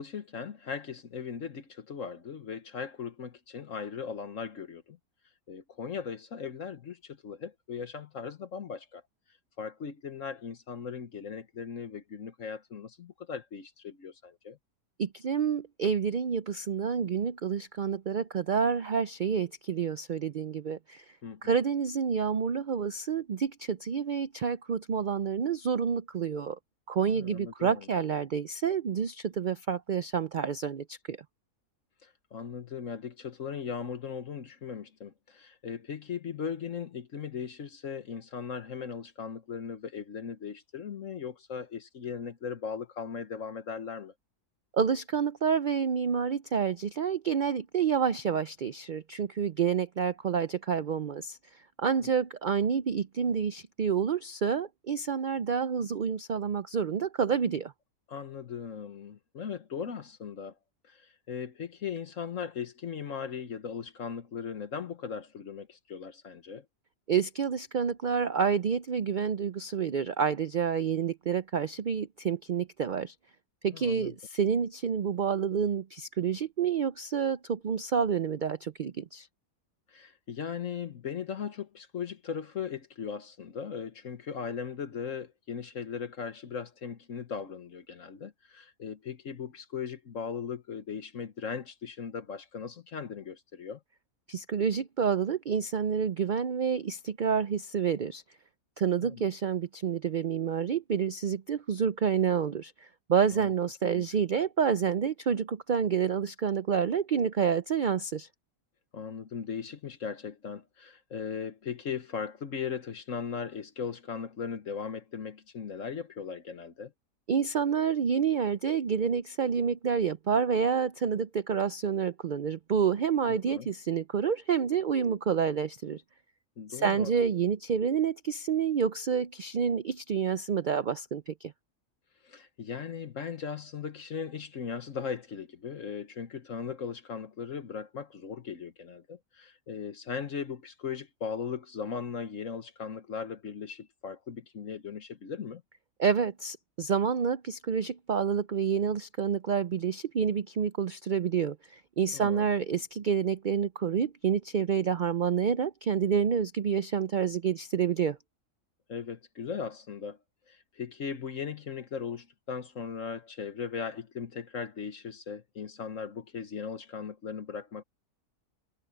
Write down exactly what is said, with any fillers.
Çalışırken herkesin evinde dik çatı vardı ve çay kurutmak için ayrı alanlar görüyordum. Eee, Konya'da ise evler düz çatılı hep ve yaşam tarzı da bambaşka. Farklı iklimler insanların geleneklerini ve günlük hayatını nasıl bu kadar değiştirebiliyor sence? İklim, evlerin yapısından günlük alışkanlıklara kadar her şeyi etkiliyor söylediğin gibi. Hı hı. Karadeniz'in yağmurlu havası dik çatıyı ve çay kurutma alanlarını zorunlu kılıyor. Ha, Konya gibi kurak anladım. yerlerde ise düz çatı ve farklı yaşam tarzı öne çıkıyor. Anladım. Ya dik çatıların yağmurdan olduğunu düşünmemiştim. Eee, peki bir bölgenin iklimi değişirse insanlar hemen alışkanlıklarını ve evlerini değiştirir mi yoksa eski geleneklere bağlı kalmaya devam ederler mi? Alışkanlıklar ve mimari tercihler genellikle yavaş yavaş değişir. Çünkü gelenekler kolayca kaybolmaz. Ancak ani bir iklim değişikliği olursa insanlar daha hızlı uyum sağlamak zorunda kalabiliyor. Anladım. Evet, doğru aslında. Eee, peki insanlar eski mimari ya da alışkanlıkları neden bu kadar sürdürmek istiyorlar sence? Eski alışkanlıklar aidiyet ve güven duygusu verir. Ayrıca yeniliklere karşı bir temkinlik de var. Ha, Peki anladım. senin için bu bağlılığın psikolojik mi yoksa toplumsal yönü mü daha çok ilginç? Yani beni daha çok psikolojik tarafı etkiliyor aslında. Eee, çünkü ailemde de yeni şeylere karşı biraz temkinli davranılıyor genelde. Eee, peki bu psikolojik bağlılık, eee, değişime direnç dışında başka nasıl kendini gösteriyor? Psikolojik bağlılık insanlara güven ve istikrar hissi verir. Tanıdık Hımm, yaşam biçimleri ve mimari belirsizlikte huzur kaynağı olur. Bazen anladım. nostaljiyle, bazen de çocukluktan gelen alışkanlıklarla günlük hayata yansır. Anladım, değişikmiş gerçekten. Eee, peki farklı bir yere taşınanlar eski alışkanlıklarını devam ettirmek için neler yapıyorlar genelde? İnsanlar yeni yerde geleneksel yemekler yapar veya tanıdık dekorasyonlar kullanır. Bu hem Hı aidiyet hı. hissini korur hem de uyumu kolaylaştırır. Doğru. Sence yeni çevrenin etkisi mi yoksa kişinin iç dünyası mı daha baskın peki? Yani bence aslında kişinin iç dünyası daha etkili gibi. Eee, çünkü tanıdık alışkanlıkları bırakmak zor geliyor genelde. Eee, sence bu psikolojik bağlılık zamanla yeni alışkanlıklarla birleşip farklı bir kimliğe dönüşebilir mi? Evet, zamanla psikolojik bağlılık ve yeni alışkanlıklar birleşip yeni bir kimlik oluşturabiliyor. A! İnsanlar eski geleneklerini koruyup yeni çevreyle harmanlayarak kendilerine özgü bir yaşam tarzı geliştirebiliyor. Evet, güzel aslında. Peki bu yeni kimlikler oluştuktan sonra çevre veya iklim tekrar değişirse insanlar bu kez yeni alışkanlıklarını bırakmak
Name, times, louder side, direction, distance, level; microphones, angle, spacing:
voice 1, 0.0-5.0 5.5-9.0 9.6-14.6 21.2-21.5 27.0-27.9 32.0-44.1 52.0-52.1 58.1-60.5 60.8-66.6 73.7-74.1 79.9-93.8 99.0-99.2 103.3-103.5 103.8-104.0 108.9-116.9 123.3-123.7 126.6-127.1 132.2-145.6 152.1-152.5 158.9-160.2 160.5-167.8, left 6 dB, 60° left, 1.5 m, -38 dB
voice 2, 15.0-21.0 21.4-26.6 26.9-31.2 44.8-51.4 51.8-57.7 67.1-73.1 73.6-79.3 94.3-98.2 98.8-102.7 103.1-108.3 117.3-126.0 126.7-131.5 146.0-158.2, right 7 dB, 75° right, 0.4 m, -28 dB
omnidirectional pair, 1.5 m